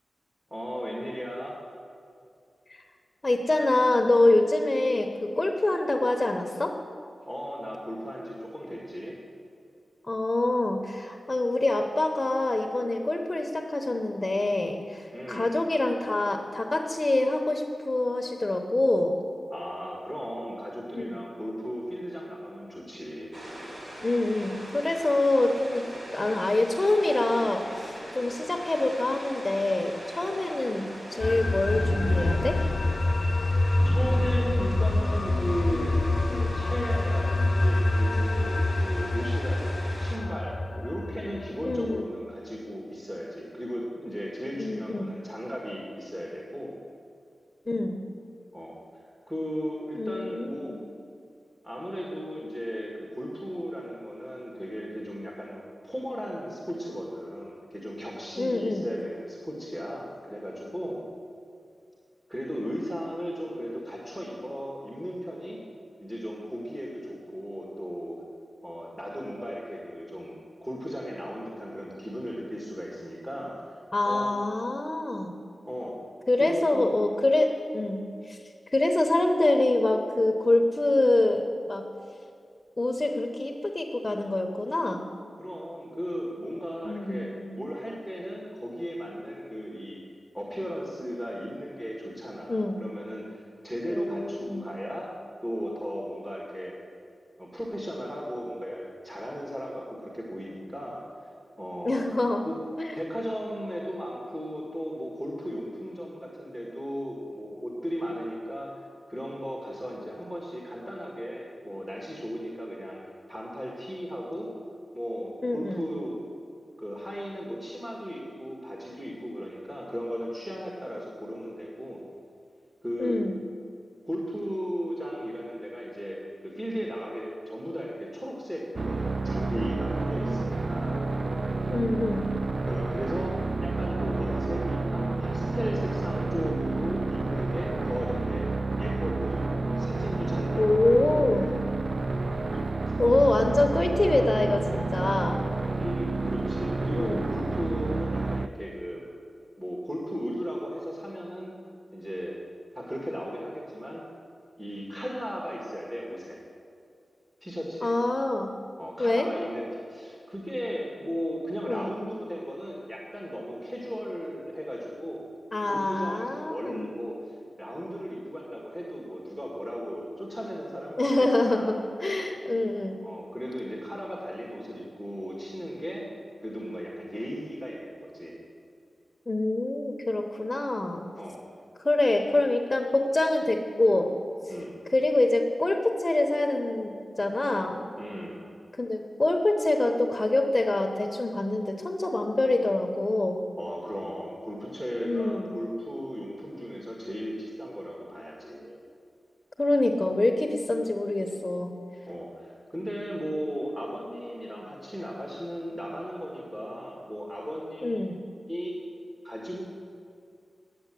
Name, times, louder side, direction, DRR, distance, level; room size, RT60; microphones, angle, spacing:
voice 1, 0.5-1.6 7.2-9.2 15.1-15.5 19.5-23.3 33.8-46.7 48.5-50.8 51.6-61.0 62.3-65.6 66.0-68.2 68.6-70.4 70.6-73.8 74.0-74.4 75.7-76.0 76.4-76.9 85.4-90.0 90.3-95.1 95.4-96.7 97.4-101.0 101.6-102.0 102.4-102.6 103.0-108.7 109.1-113.0 113.3-114.5 114.9-116.2 116.7-122.0 122.8-123.2 124.0-131.1 132.7-138.5 138.8-141.0 141.3-141.5 145.7-149.0 149.6-151.5 151.9-152.4 152.7-154.0 154.6-156.4 157.4-158.0 158.8-165.2 165.7-171.1 171.4-171.8 173.0-176.1 176.4-178.3 181.2-181.4 184.5-184.7 188.0-188.4 193.6-198.8 202.1-208.1 208.5-208.8 209.2-209.6, equal, 15° right, -2 dB, 1.9 m, -36 dB
voice 2, 3.2-6.8 10.1-19.2 20.9-21.2 24.0-25.9 26.1-32.6 41.6-42.0 44.5-45.1 47.7-48.0 49.9-50.8 58.4-58.8 73.9-75.4 76.3-78.4 78.7-81.8 82.8-85.0 86.8-87.6 92.5-92.8 93.9-94.7 101.8-102.5 102.8-102.9 115.4-115.8 123.0-123.4 131.7-132.3 140.6-141.5 142.5-145.4 147.0-147.2 157.8-158.5 159.0-159.3 161.7-161.9 165.5-166.9 171.0-173.0 179.3-181.0 181.8-184.1 184.9-187.8 188.8-193.4 195.0-195.5 199.6-201.7 207.8-208.2, left 2 dB, 30° left, 3 dB, 1.0 m, -26 dB
sound 1, 23.3-40.2, right 1 dB, 65° right, 2.9 m, -40 dB
sound 2, 31.2-42.0, left 2 dB, 50° left, 0.5 m, -26 dB
sound 3, 128.8-148.5, right 3 dB, 50° right, 0.3 m, -30 dB
10.5 x 7.8 x 7.6 m, 2.3 s
wide cardioid pair, 75°, 0 cm